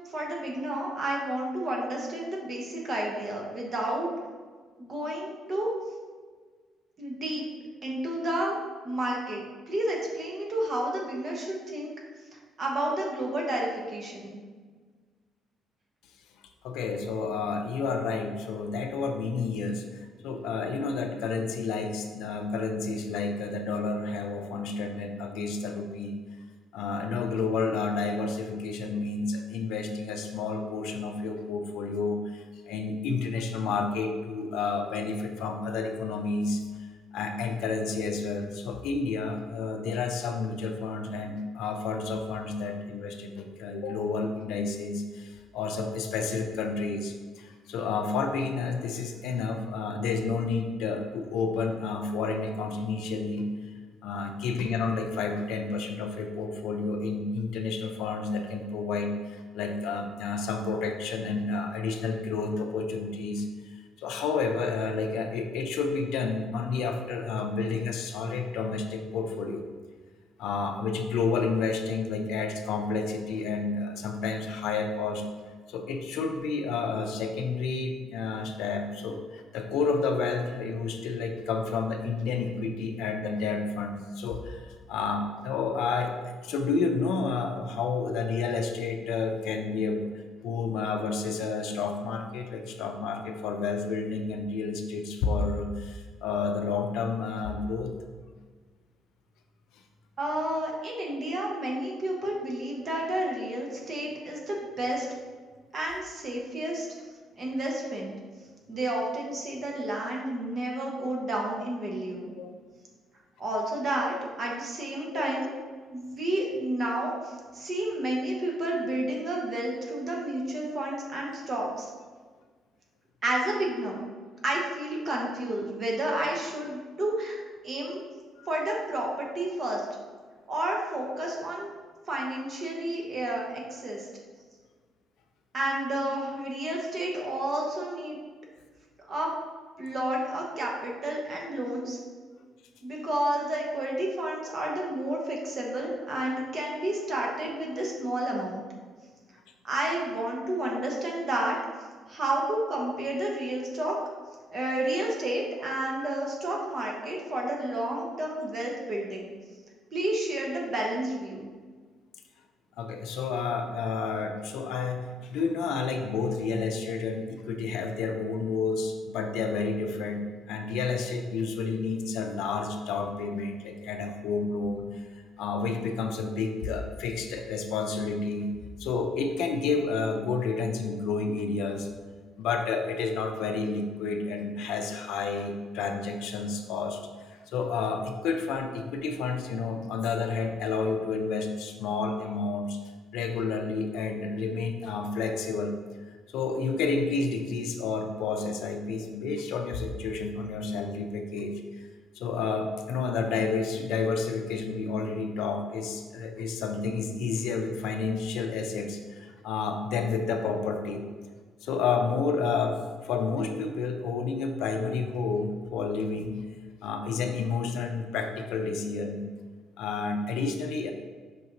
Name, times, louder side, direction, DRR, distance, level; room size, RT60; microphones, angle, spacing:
voice 1, 0.1-4.1 4.8-5.7 7.0-7.5 7.8-8.6 8.8-11.9 12.3-14.4 100.2-105.1 105.7-106.9 107.4-108.1 108.7-112.3 113.4-115.5 115.9-121.9 123.2-124.1 124.4-128.0 128.5-129.8 130.5-131.7 132.1-134.1 135.5-138.2 139.1-139.3 139.8-142.0 142.8-148.6 149.6-151.6 152.1-154.0 154.5-159.3 159.9-161.5, right 1 dB, 40° right, -1 dB, 0.9 m, -31 dB
voice 2, 16.6-26.1 26.7-36.9 37.1-53.5 54.0-69.6 70.4-75.3 75.7-90.1 90.4-97.9 112.4-112.5 114.1-114.2 115.1-115.7 128.4-128.5 162.8-175.1 175.4-178.5 178.8-181.9 182.4-187.0 187.3-192.8 193.1-195.7 196.3-201.8 202.2-211.0 211.6-216.4 216.8-219.3 219.8-220.9, left 4 dB, 85° left, 5 dB, 0.4 m, -30 dB
5.8 x 2.6 x 2.9 m, 1.5 s
cardioid pair, 110°, 0 cm